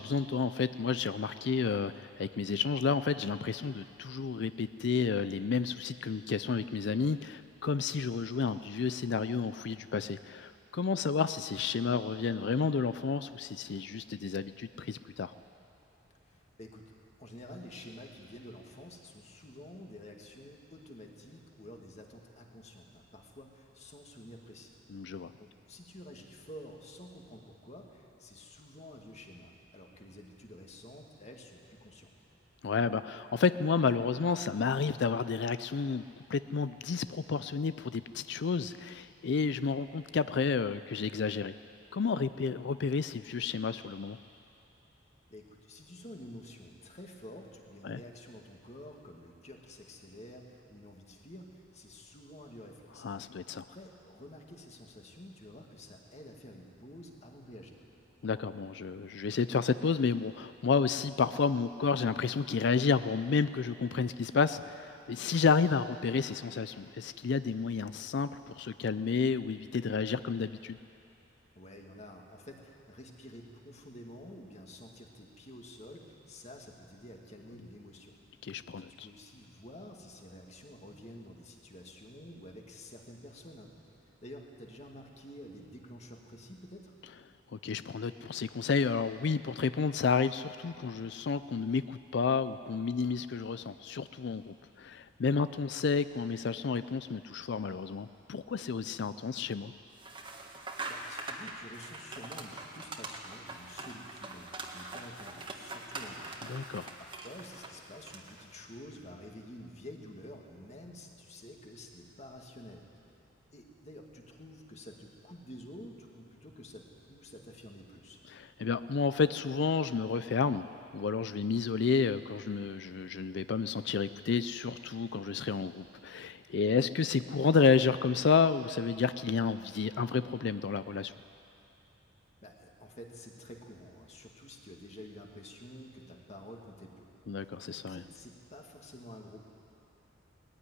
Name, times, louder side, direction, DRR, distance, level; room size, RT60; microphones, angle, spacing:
voice 1, 0.0-15.3 24.9-25.3 32.6-36.0 36.3-41.5 41.9-44.2 47.8-48.0 53.0-53.6 58.2-70.8 78.4-79.1 87.5-99.7 106.5-106.9 118.3-120.7 120.9-131.1 137.3-138.0, left 5 dB, 60° left, 13 dB, 0.4 m, -31 dB
voice 2, 16.3-16.9 17.2-24.8 25.1-32.1 45.3-57.8 71.6-78.1 78.6-83.7 84.2-86.9 100.9-112.9 113.5-118.2 132.4-137.1 137.4-139.4, left 1 dB, 35° left, 1 dB, 2.0 m, -50 dB
sound 1, 100.0-108.4, right 2 dB, 25° right, 1.6 m, -43 dB
20.0 x 15.0 x 9.8 m, 2.8 s
head